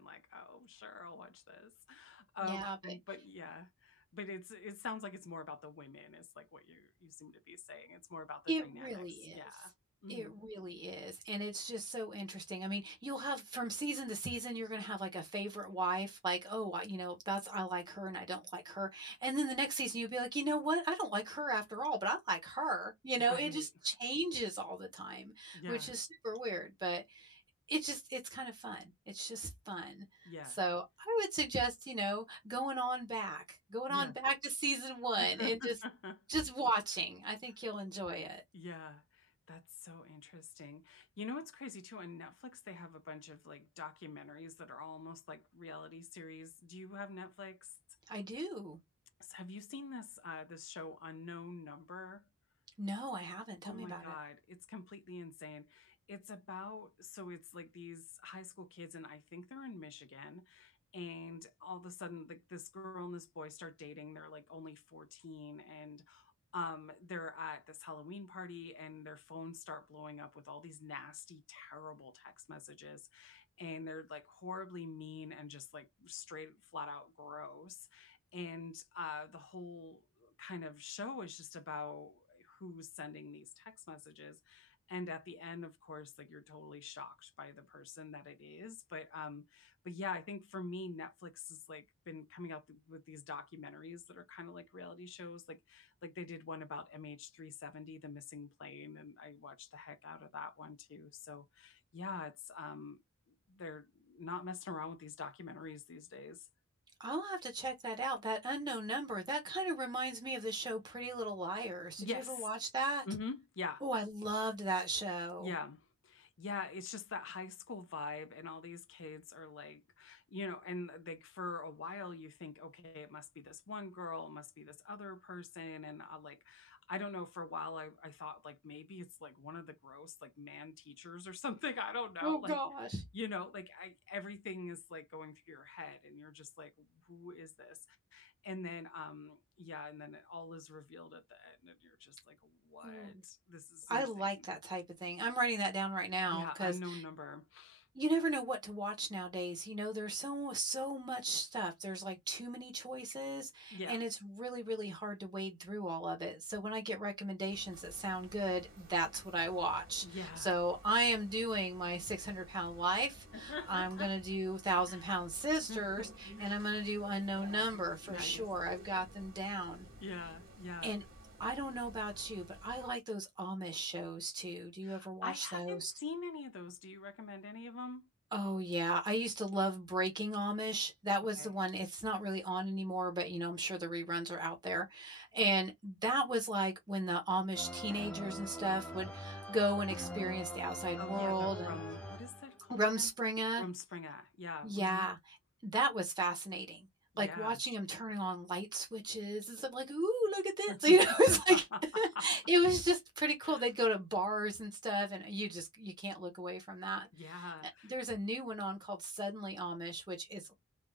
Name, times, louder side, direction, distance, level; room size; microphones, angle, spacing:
voice 1, 0.0-9.0 9.3-9.7 10.0-10.4 23.3-23.7 25.5-25.9 30.2-30.6 33.9-34.1 35.2-36.2 38.5-47.6 49.3-52.2 53.6-103.0 103.3-106.5 112.0-112.5 113.0-113.8 115.4-132.6 133.1-137.8 138.1-144.2 146.3-147.9 153.7-154.0 160.0-160.5 163.3-164.1 164.9-165.0 165.7-166.1 166.4-166.5 168.1-168.4 170.0-170.9 174.8-178.0 181.4-181.5 191.0-193.1 193.6-195.1 197.1-197.7 198.1-198.2 200.7-201.0 201.3-201.8 202.2-202.3 203.4-203.7 207.1-207.9, left 4 dB, 60° left, 0.5 m, -46 dB
voice 2, 2.4-2.9 8.5-9.4 10.1-27.4 27.7-30.3 30.6-35.7 36.3-38.4 48.1-48.8 52.8-54.2 107.0-113.0 113.8-115.5 132.2-133.0 142.8-143.2 143.9-147.0 147.9-169.9 170.8-171.0 171.4-175.9 178.3-191.8 192.7-193.6 194.6-195.2 195.6-196.9 197.2-201.6 202.0-207.5 207.9-210.5, right 1 dB, 20° right, 0.9 m, -36 dB
sound 1, 157.5-172.9, equal, 45° right, 1.4 m, -55 dB
sound 2, 187.5-192.8, equal, 5° left, 0.7 m, -44 dB
3.3 x 2.4 x 2.2 m
head